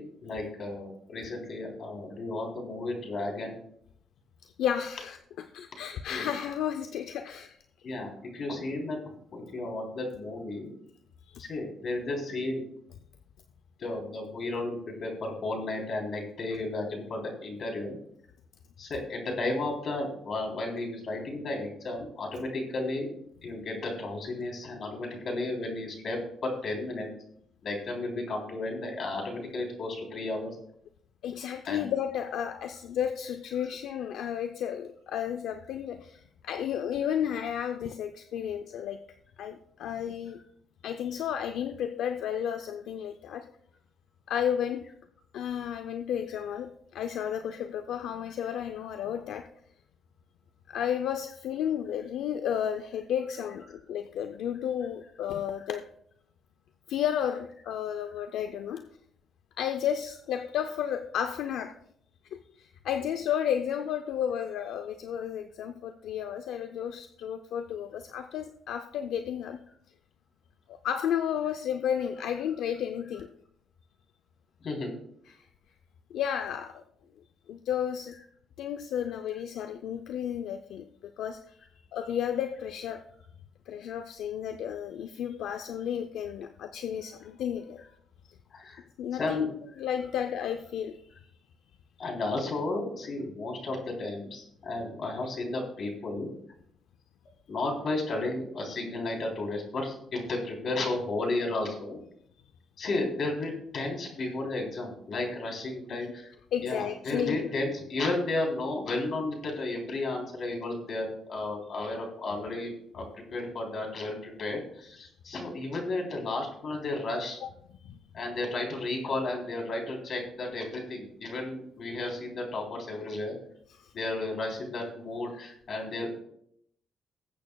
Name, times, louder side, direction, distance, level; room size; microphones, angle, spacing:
voice 1, 0.0-3.6 6.1-6.3 7.8-9.0 9.3-10.7 11.4-12.6 13.8-18.0 18.8-23.1 23.4-27.1 27.6-30.5 31.6-31.8 55.6-55.7 74.6-74.9 88.5-88.8 89.1-89.5 92.0-96.3 97.5-102.0 102.8-106.3 106.6-117.4 118.1-123.4 123.9-126.2, left 2 dB, 55° left, 3.5 m, -33 dB
voice 2, 4.4-5.2 5.5-7.6 11.3-11.4 31.2-39.0 39.4-40.4 40.8-43.5 44.3-44.8 45.3-49.5 50.7-55.9 56.9-58.9 59.6-61.8 62.3-69.6 70.7-73.3 75.3-75.5 76.1-76.8 77.5-78.1 78.6-81.6 81.9-83.0 83.7-87.8 89.0-89.5 89.8-91.3 106.5-107.4 117.4-117.5 117.8-118.0 123.8-123.9 125.3-125.4, left 9 dB, 80° left, 0.5 m, -32 dB
20.0 x 8.5 x 2.3 m
cardioid pair, 90°, 0 cm